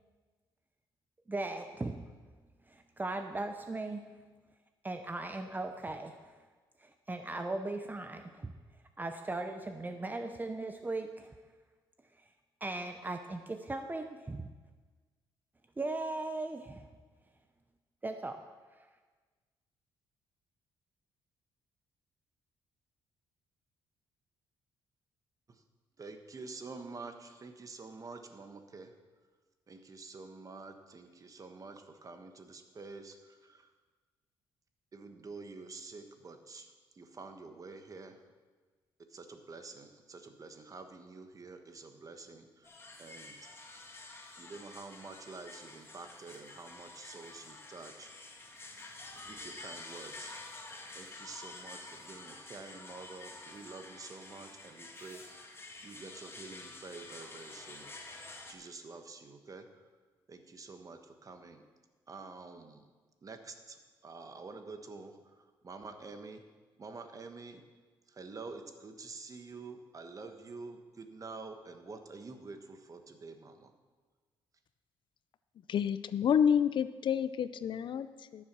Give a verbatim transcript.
that God loves me and I am okay and I will be fine. I've started some new medicine this week and I think it's helping. Yay! That's all. Thank you so much. Thank you so much, Mama K. Thank you so much. Thank you so much for coming to the space. Even though you're sick, but you found your way here. It's such a blessing. It's such a blessing. Having you here is a blessing. And you don't know how much lives you've impacted and how much souls you've touched with your kind words. Thank you so much for being a caring mother. We love you so much and we pray you get your healing very, very, very soon. Jesus loves you, okay? Thank you so much for coming. Um, next, uh, I want to go to Mama Amy. Mama Amy, hello, it's good to see you. I love you. Good now. And what are you grateful for today, Mama? Good morning, good day, good now to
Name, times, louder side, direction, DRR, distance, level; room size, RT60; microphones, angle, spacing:
voice 1, 1.3-2.0 2.6-4.2 4.8-6.4 6.8-8.5 9.0-11.4 12.1-12.3 12.6-14.5 15.8-16.9 18.0-18.9, right 2 dB, 20° right, 7 dB, 0.7 m, -38 dB
voice 2, 26.0-28.9 29.7-33.7 34.9-38.2 39.1-43.9 44.4-48.1 49.1-50.4 50.9-57.9 58.5-59.8 60.3-61.6 62.1-62.9 63.2-66.4 66.8-67.6 68.1-73.7, right 3 dB, 35° right, 7 dB, 1.4 m, -48 dB
sound 1, 42.6-58.5, left 2 dB, 25° left, 1.9 m, -49 dB
voice 3, 75.7-78.4, left 8 dB, 55° left, 14 dB, 0.5 m, -29 dB
13.0 x 7.4 x 6.2 m, 1.4 s
cardioid pair, 75°, 10 cm